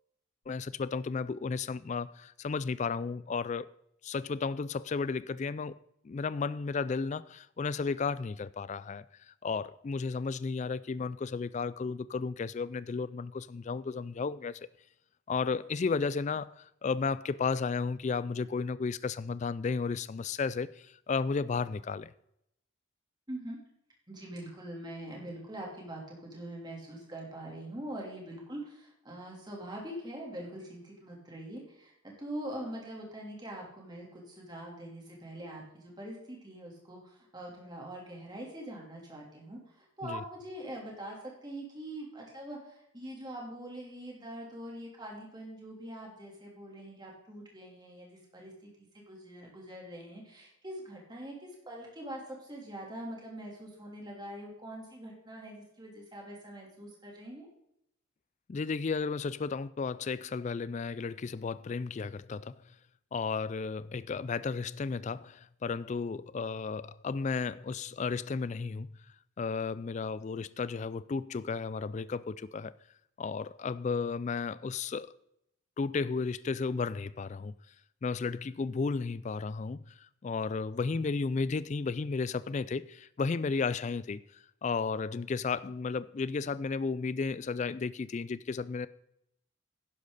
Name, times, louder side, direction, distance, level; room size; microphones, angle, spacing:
voice 1, 0.5-3.7 4.0-5.8 6.0-14.6 15.3-22.1 40.0-40.2 58.5-62.6 63.1-68.9 69.4-72.7 73.2-75.2 75.8-77.5 78.0-88.9, left 4 dB, 35° left, 0.3 m, -33 dB
voice 2, 23.3-23.6 24.1-57.5, right 1 dB, 20° right, 3.3 m, -43 dB
11.5 x 10.0 x 4.0 m
head